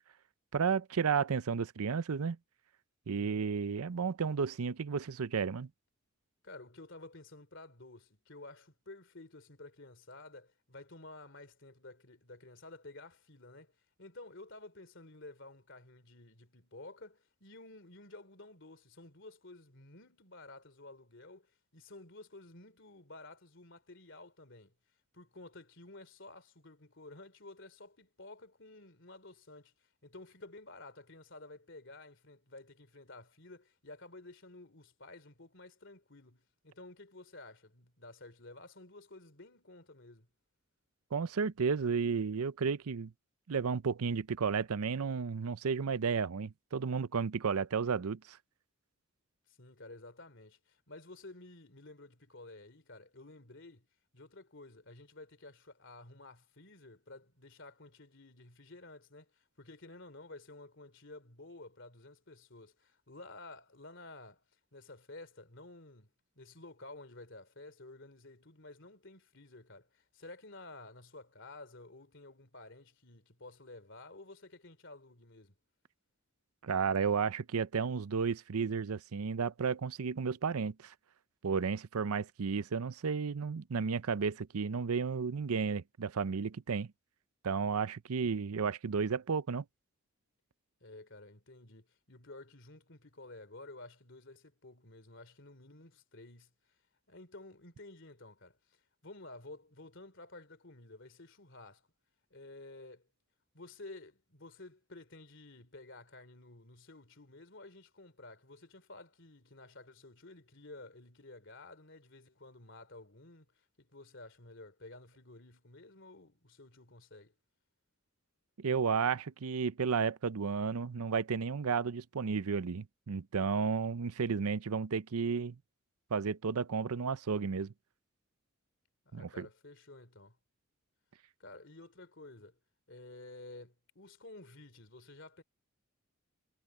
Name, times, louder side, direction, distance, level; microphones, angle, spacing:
voice 1, 0.5-2.4 3.1-5.7 41.1-43.1 43.5-48.4 76.6-80.9 81.4-86.9 87.4-89.6 118.6-125.6 126.1-127.7 129.1-129.5, right 5 dB, 85° right, 0.6 m, -33 dB
voice 2, 6.4-13.7 14.0-24.7 25.1-40.3 49.5-53.9 54.1-64.4 64.7-75.6 90.8-96.5 97.1-98.6 99.0-101.9 102.3-103.1 103.5-117.3 129.0-130.4 131.4-132.6 132.9-135.4, left 2 dB, 55° left, 3.3 m, -52 dB
head